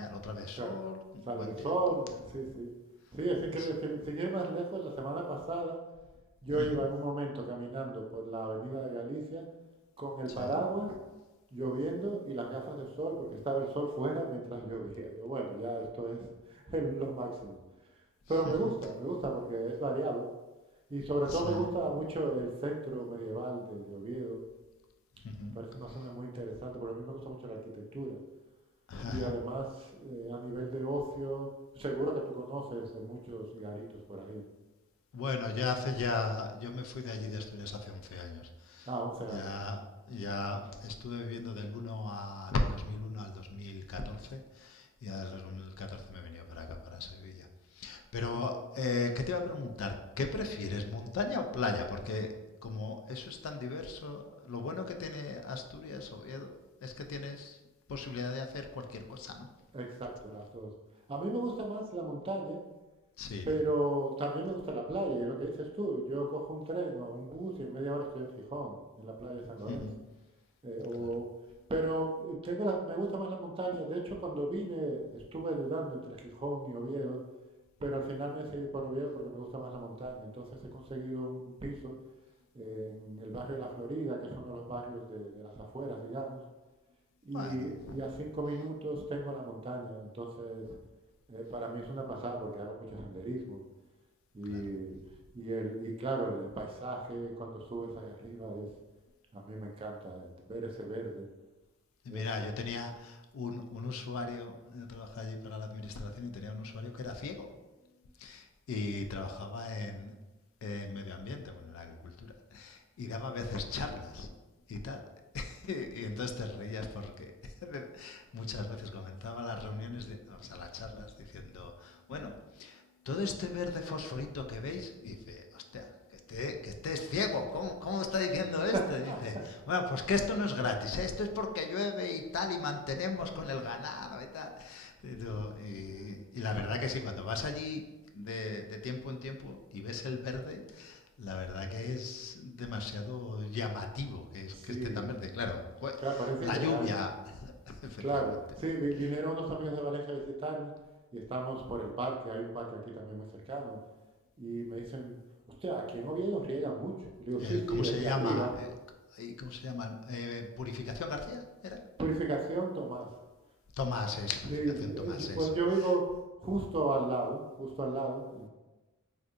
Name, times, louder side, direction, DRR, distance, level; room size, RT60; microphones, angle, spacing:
voice 1, 0.0-2.1 3.5-3.7 6.6-6.8 10.3-10.6 18.6-18.7 21.3-21.6 25.2-25.5 25.8-26.1 28.9-29.3 35.1-38.9 39.2-47.5 47.7-52.3 52.6-56.5 56.8-57.6 57.9-59.5 63.2-63.5 69.6-70.0 71.0-71.1 87.3-88.2 94.5-94.6 102.0-107.5 108.2-110.2 110.6-114.3 114.7-115.0 115.3-137.8 138.1-148.3 154.4-154.6 157.4-158.7 159.1-161.8 163.8-164.5 164.8-165.5, left 4 dB, 75° left, 6 dB, 0.3 m, -37 dB
voice 2, 1.3-2.7 3.1-5.8 6.4-9.4 10.0-10.9 11.5-17.6 18.3-20.2 20.9-24.4 25.5-28.2 29.1-31.5 31.8-34.4 38.9-39.5 48.3-48.4 59.7-60.7 61.1-62.6 63.5-69.9 70.6-71.3 71.7-77.2 77.8-80.4 80.7-81.9 82.5-86.4 87.2-90.7 91.3-93.6 94.3-94.9 95.3-98.7 99.3-101.3 102.1-102.2 128.7-128.8 129.1-129.2 144.5-145.0 146.0-146.9 148.0-150.7 151.1-153.8 154.4-155.2 155.6-158.5 162.0-163.1 164.5-166.0 166.4-168.5, right 2 dB, 25° right, 1 dB, 0.3 m, -35 dB
3.6 x 2.6 x 2.5 m, 1.1 s
head